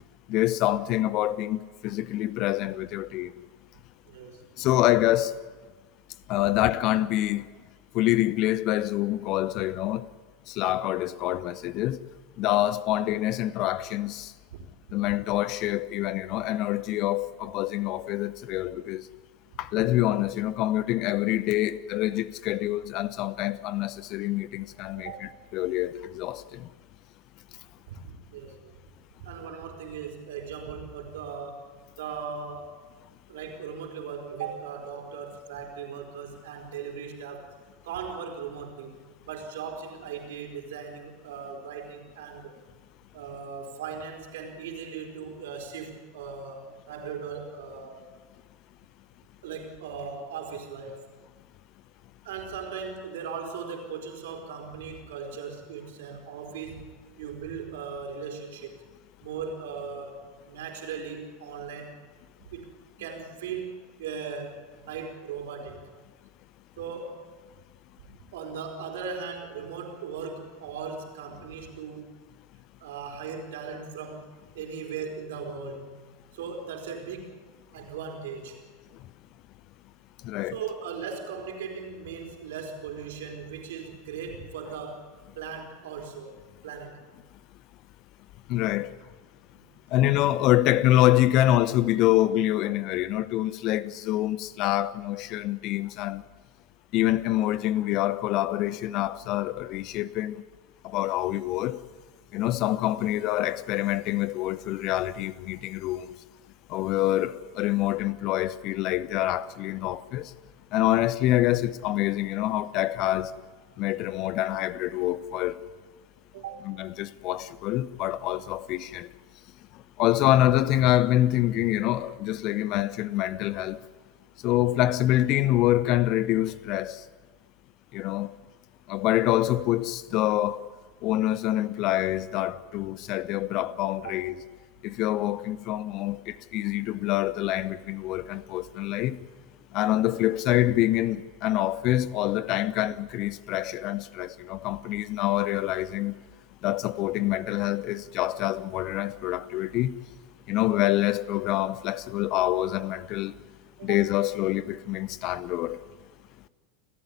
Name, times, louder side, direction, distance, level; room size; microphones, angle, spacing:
voice 1, 0.3-3.3 4.6-5.4 6.3-7.5 7.9-10.1 10.5-12.0 12.4-14.3 14.9-19.0 19.6-26.7 80.2-80.6 88.5-88.9 89.9-96.2 96.9-100.4 100.8-101.8 102.3-106.1 106.7-110.3 110.7-113.3 113.8-115.6 116.6-119.1 120.0-123.8 124.4-127.0 127.9-128.3 128.9-130.7 131.0-134.4 134.8-139.2 139.7-146.1 146.6-149.9 150.5-153.3 153.8-155.8, left 14 dB, 45° left, 0.8 m, -26 dB
voice 2, 4.0-4.4 14.5-14.6 25.0-25.2 27.9-28.7 29.2-32.8 33.3-37.6 37.8-42.6 43.1-48.1 49.4-51.1 52.2-56.9 57.2-58.8 59.2-62.0 62.5-65.8 66.8-67.3 68.0-72.1 72.8-74.2 74.5-76.0 76.3-77.4 77.7-78.6 80.5-85.1 85.3-87.0 89.5-89.7 116.3-116.7 134.0-134.1 153.8-154.0, right 6 dB, 65° right, 4.4 m, -38 dB
30.0 x 13.0 x 9.8 m
figure-of-eight pair, 80°, 0 cm